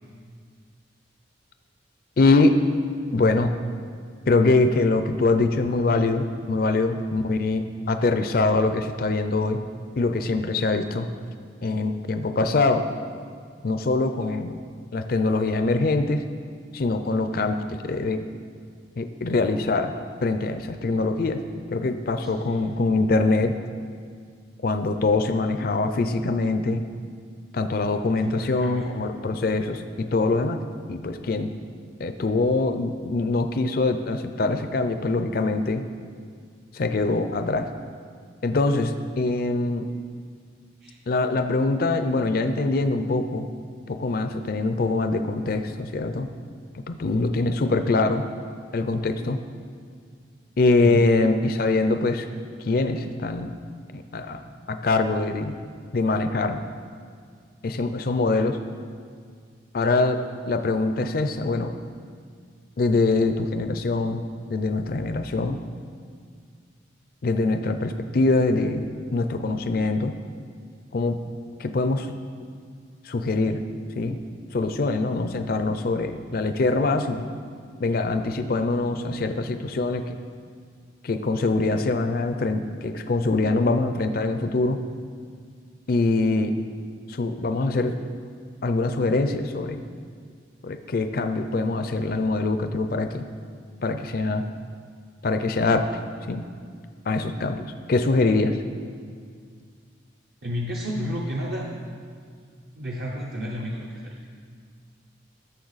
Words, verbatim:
Y bueno, creo que, que lo que tú has dicho es muy válido, muy válido, muy aterrizado a lo que se está viendo hoy y lo que siempre se ha visto en tiempo pasado, no solo con las tecnologías emergentes, sino con los cambios que se deben eh, realizar frente a esas tecnologías. Creo que pasó con, con Internet, cuando todo se manejaba físicamente, tanto la documentación como los procesos y todo lo demás. Y pues quien eh, tuvo, no quiso aceptar ese cambio, pues lógicamente se quedó atrás. Entonces, em, la, la pregunta, bueno, ya entendiendo un poco, un poco más, o teniendo un poco más de contexto, ¿cierto? Que pues, tú lo tienes súper claro, el contexto, eh, y sabiendo pues quiénes están eh, a, a cargo de, de manejar ese- esos modelos. Ahora la pregunta es esa, bueno, desde tu generación, desde nuestra generación, desde nuestra perspectiva, desde nuestro conocimiento, ¿cómo, qué podemos sugerir, ¿sí? Soluciones, ¿no? No sentarnos sobre la leche derramada, sino, venga, anticipémonos a ciertas situaciones que, que con seguridad se van a enfrentar, que con seguridad nos vamos a enfrentar en el futuro y su- vamos a hacer algunas sugerencias sobre, sobre qué cambios podemos hacer al modelo educativo para que, para que sea, para que se adapte, ¿sí? A esos cambios. ¿Qué sugerirías? En mi caso, primero que nada, dejar de tenerle miedo a lo que es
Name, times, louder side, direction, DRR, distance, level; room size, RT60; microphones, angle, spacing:
voice 1, 2.2-2.6 3.1-3.5 4.3-9.6 10.0-11.1 11.6-12.9 13.6-14.6 14.9-16.2 16.7-18.2 19.0-19.9 20.2-21.4 21.7-23.5 24.6-26.8 27.5-30.6 30.9-31.5 32.0-35.8 36.7-37.7 38.4-39.9 41.1-43.5 43.9-46.3 46.9-48.2 48.7-49.4 50.6-52.3 52.6-53.6 53.9-55.6 55.9-56.6 57.6-58.6 59.7-61.8 62.8-64.2 64.5-65.6 67.2-70.1 70.9-71.2 71.6-72.1 73.0-73.6 74.0-74.2 74.5-77.3 77.8-80.2 81.0-84.8 85.9-86.5 87.1-87.9 88.6-89.8 90.6-93.2 93.8-94.4 95.2-95.9 96.3-96.4 97.1-98.6, left 3 dB, 50° left, 8 dB, 0.4 m, -23 dB
voice 2, 22.2-22.8 28.1-28.9 40.8-41.0 50.8-51.0 100.4-101.7 102.8-104.1, equal, 55° right, -2 dB, 0.7 m, -32 dB
13.0 x 6.8 x 4.0 m, 2.1 s
head